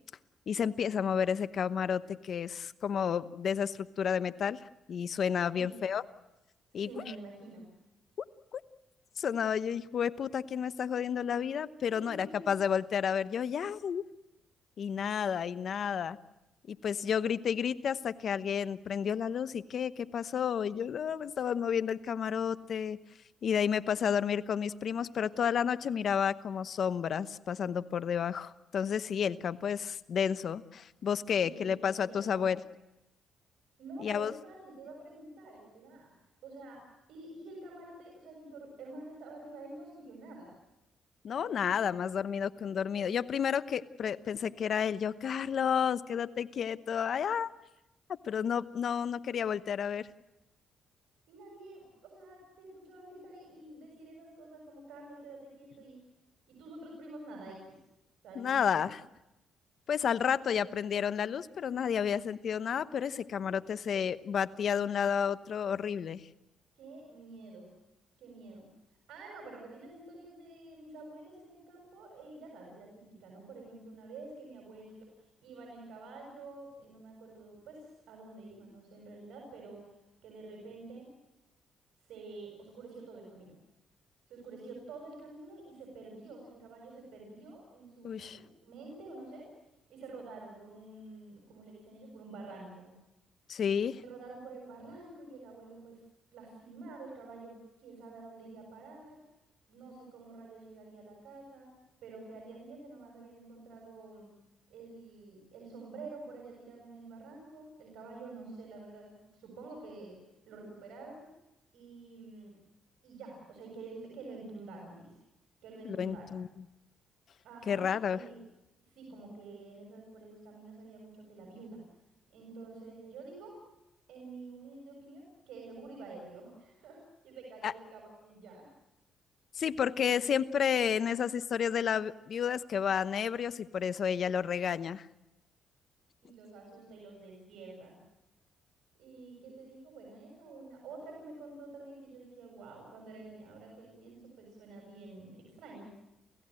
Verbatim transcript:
y se empieza a mover ese camarote que es como de esa estructura de metal y suena bien feo. Y sonaba yo, hijo de puta, ¿quién me está jodiendo la vida? Pero no era capaz de voltear a ver yo, ya. Y nada, y nada. Y pues yo grité y grité hasta que alguien prendió la luz. ¿Y qué? ¿Qué pasó? Y yo, no, me estaban moviendo el camarote. Y de ahí me pasé a dormir con mis primos, pero toda la noche miraba como sombras pasando por debajo. Entonces sí, el campo es denso. ¿Vos qué? ¿Qué le pasó a tus abuelos? ¿Y a vos? No, nada, más dormido que un dormido. Yo primero que pre- pensé que era él, yo, Carlos, quédate quieto, ay, ah, pero no, no, no quería voltear a ver. Y nadie, o sea, te escuchaba gritar y, y decir esas cosas como Carlos, quédate quieto y, y tus otros primos nada X. O sea, ninguno. Nada. Pues al rato ya prendieron la luz, pero nadie había sentido nada, pero ese camarote se batía de un lado a otro horrible. Qué miedo, qué miedo. Ah, no, pero pues esas historias de mis abuelos en el campo, eh, ya sabes, la típica, ¿no? Por ejemplo, una vez que mi abuelo iba en el caballo, y no me acuerdo pues a dónde iba, no sé en realidad, pero que de repente se oscureció todo el camino. Se oscureció todo el camino y se perdió, el caballo se perdió en Uy, su mente, o no sé, y se rodaron por un, como le dicen ellos, por un barranco. Se sí. rodaron por el barranco y el abuelo pues lastimado, el caballo quién sabe a dónde iba a parar, no sé cómo rayos llegaría a la casa, pero que al día siguiente nomás habían encontrado el, el sombrero por allá tirado en el barranco, el caballo no sé la verdad, supongo que lo recuperaron y, y ya, o sea que, que lo entundaron, dice, que lo Lo entumbaron. entiendo. Qué Ajá, raro. porque sí, como que esas- por esos caminos había mucho de la viuda. Entonces, yo digo, en mi humilde opinión, que seguro iba ebrio. Y se cayó del caballo y ya. Sí, porque siempre en esas historias de la viuda es que van ebrios y por eso ella lo regaña. Y los asusta y los despierta. Y que te digo, bueno, esa una. Otra que me contó también que yo decía, wow, cuando era niña, ahora que lo pienso, pues suena bien extraño.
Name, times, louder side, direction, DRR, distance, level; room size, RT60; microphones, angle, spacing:
voice 1, 0.5-4.6 4.9-6.0 6.7-6.9 8.5-8.6 9.2-14.0 14.8-16.2 16.7-23.0 23.4-32.6 34.0-34.3 41.2-47.5 48.1-50.1 58.4-59.0 59.9-66.2 88.0-88.4 93.5-94.0 115.8-116.5 117.7-118.2 127.6-127.7 129.6-135.1, left 7 dB, 60° left, 14 dB, 0.9 m, -31 dB
voice 2, 6.8-7.6 11.9-12.4 31.4-32.5 33.8-36.1 36.4-40.5 51.3-56.0 56.6-57.8 58.2-58.5 66.8-67.7 68.2-68.7 69.1-75.1 75.4-79.9 80.2-81.1 82.1-83.6 84.3-89.5 89.9-92.9 94.0-96.0 96.3-99.2 99.7-101.7 102.0-104.3 104.7-110.2 110.5-111.2 111.7-112.5 113.0-115.2 115.6-116.4 117.4-118.4 118.9-121.8 122.3-123.5 124.1-128.7 130.0-130.3 136.2-138.0 139.0-145.9, right 3 dB, 75° right, 0 dB, 7.0 m, -48 dB
29.0 x 16.0 x 7.7 m, 0.94 s
cardioid pair, 90°, 0 cm